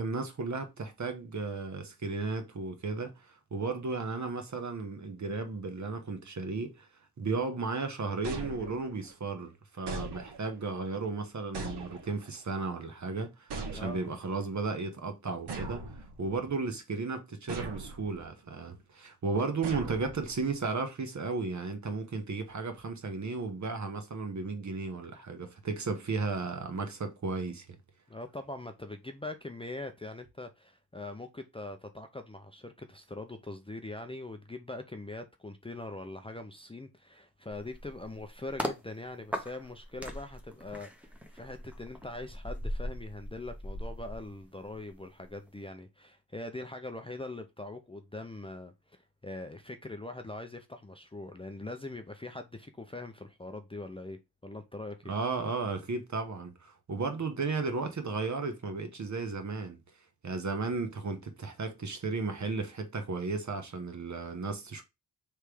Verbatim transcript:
الناس كلها بتحتاج آه، سكرينات وكده. وبرضه يعني انا مثلا الجراب اللي انا كنت شاريه بيقعد معايا شهرين ولونه بيصفر، فمحتاج اغيره مثلا مرتين في السنة ولا حاجة، عشان اه. بيبقى خلاص بدأ يتقطع وكده. وبرضه السكرينة بتتشرح بسهولة. ف وبرضه المنتجات الصيني سعرها رخيص قوي، يعني انت ممكن تجيب حاجة بخمسة جنيه وتبيعها مثلا بمية جنيه ولا حاجة، فتكسب فيها مكسب كويس يعني. اه طبعا، ما انت بتجيب بقى كميات، يعني انت آه، ممكن ت- تتعاقد مع شركة استيراد وتصدير يعني، وتجيب بقى كميات كونتينر ولا حاجة من الصين. فدي بتبقى موفرة جدا يعني. بس هي المشكلة بقى هتبقى في حتة ان انت عايز حد فاهم يهندل لك موضوع بقى الضرايب والحاجات دي يعني. هي دي الحاجة الوحيدة اللي بتعوق قدام آه، آه، فكر الواحد لو عايز يفتح مشروع، لان لازم يبقى في حد فيكم فاهم في الحوارات دي، ولا ايه؟ ولا انت رأيك ايه؟ اه اه اكيد طبعا. وبرضو الدنيا دلوقتي اتغيرت، ما بقتش زي زمان. يعني زمان انت كنت بتحتاج تشتري محل في حتة كويسة عشان ال- الناس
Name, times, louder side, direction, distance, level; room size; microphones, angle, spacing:
voice 1, 0.0-6.9 7.2-27.6 55.1-59.8 60.2-64.8, right 4 dB, 45° right, 1.2 m, -34 dB
sound 1, 8.2-9.1 9.9-10.7 11.5-12.4 13.5-14.3 15.5-16.5 17.5-18.3 19.6-20.5, right 3 dB, 75° right, 1.3 m, -40 dB
voice 2, 28.1-55.1, left 2 dB, 15° left, 0.5 m, -42 dB
sound 2, 37.5-38.8 39.3-44.9 45.2-45.5, equal, 5° right, 1.0 m, -39 dB
3.4 x 3.2 x 4.8 m
cardioid pair, 80°, 41 cm